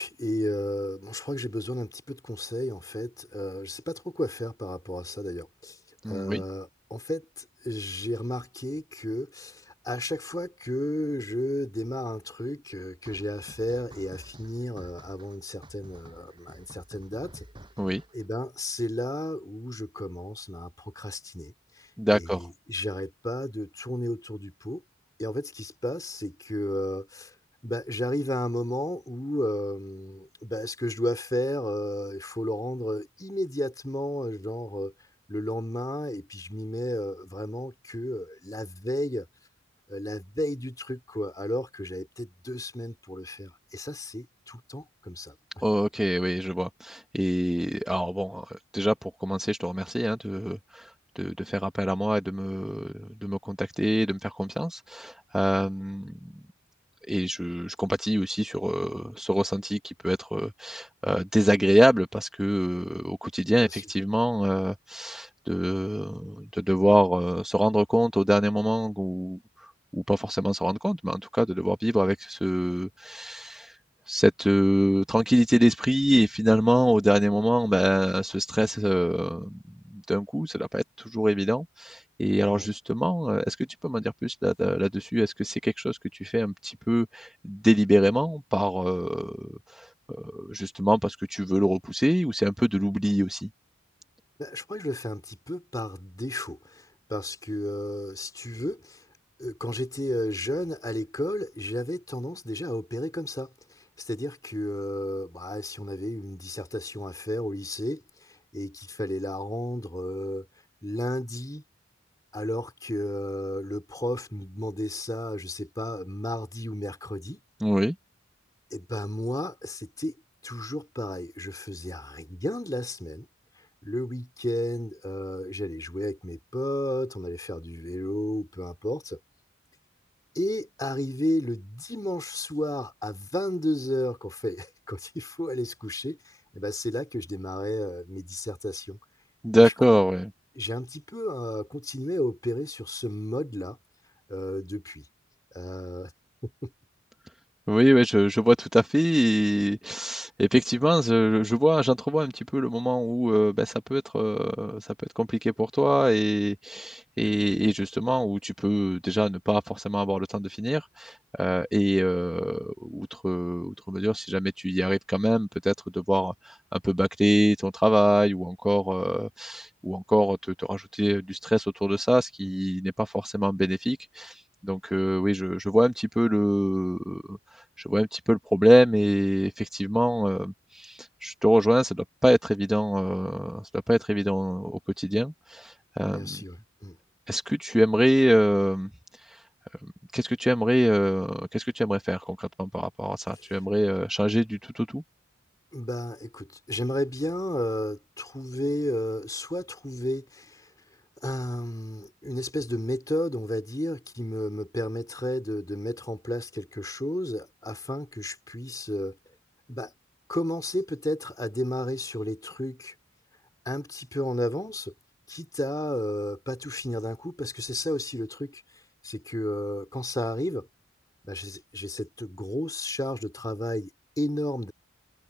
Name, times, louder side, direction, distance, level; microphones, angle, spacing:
voice 1, 0.0-5.8 6.1-17.5 18.1-24.8 25.2-27.3 27.6-34.9 35.3-39.3 39.9-45.3 63.6-63.8 82.5-82.7 94.4-99.0 99.4-103.5 103.7-110.5 110.8-111.6 112.3-117.4 118.7-120.1 120.4-123.3 123.8-129.2 130.3-139.0 139.6-139.7 140.6-143.8 144.3-145.0 145.5-146.1 146.4-146.7 186.1-187.0 195.7-200.7 201.2-209.2 209.7-209.9 210.3-212.9 213.6-214.9 215.3-218.6 219.0-220.7 221.2-223.9 224.2-224.7, left 1 dB, 20° left, 3.0 m, -32 dB
voice 2, 6.0-6.4 17.8-18.0 22.0-22.5 45.6-56.1 57.1-73.8 74.1-79.6 79.9-89.9 90.2-93.5 117.6-117.9 139.4-140.3 147.7-186.4 187.3-189.4 190.1-195.0, equal, 5° right, 1.0 m, -25 dB
sound 1, 13.1-18.3, right 1 dB, 25° right, 7.1 m, -50 dB
head